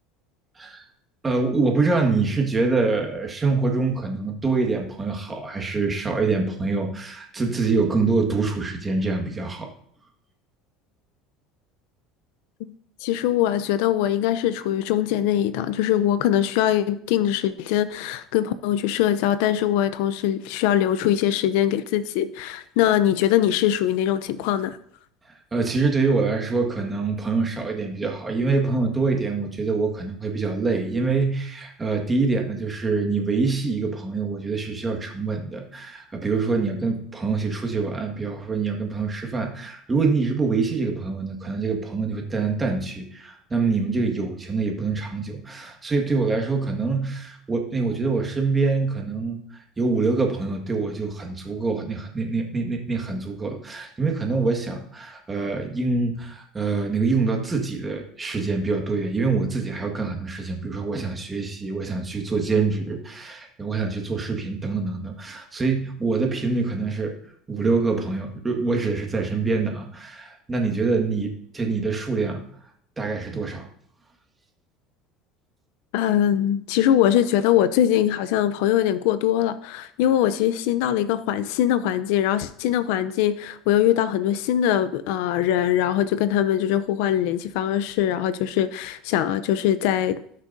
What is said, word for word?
呃，我不知道你是觉得生活中可能多一点朋友好，还是少一点朋友，自自己有更多的独处时间，这样比较好。其实我觉得我应该是处于中间那一档，就是我可能需要一定的时间跟朋友去社交，但是我也同时需要留出一些时间给自己。那你觉得你是属于哪种情况呢？呃，其实对于我来说，可能朋友少一点比较好，因为朋友多一点，我觉得我可能会比较累。因为，呃，第一点呢，就是你维系一个朋友，我觉得是需要成本的。呃，比如说你要跟朋友一起出去玩，比方说你要跟朋友吃饭，如果你一直不维系这个朋友呢，可能这个朋友就会淡来淡去，那么你们这个友情呢也不能长久。所以对我来说，可能我那我觉得我身边可能有五六个朋友对我就很足够，那很那那那那那很足够了。因为可能我想，呃，应呃那个用到自己的时间比较多一点，因为我自己还要干很多事情，比如说我想学习，我想去做兼职，我想去做视频等等等等，所以我的频率可能是五六个朋友，我指的是在身边的啊。那你觉得你这你的数量大概是多少？嗯，其实我是觉得我最近好像朋友有点过多了，因为我其实新到了一个环新的环境，然后新的环境我又遇到很多新的呃人，然后就跟他们就是互换联系方式，然后就是想就是在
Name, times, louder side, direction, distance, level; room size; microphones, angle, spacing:
voice 1, 1.2-9.7 25.3-49.4 49.8-67.1 67.5-72.4 73.0-73.7, right 4 dB, 15° right, 1.7 m, -25 dB
voice 2, 13.0-24.8 75.9-90.2, left 11 dB, 75° left, 0.6 m, -22 dB
17.5 x 6.3 x 2.7 m
supercardioid pair, 130°, 0 cm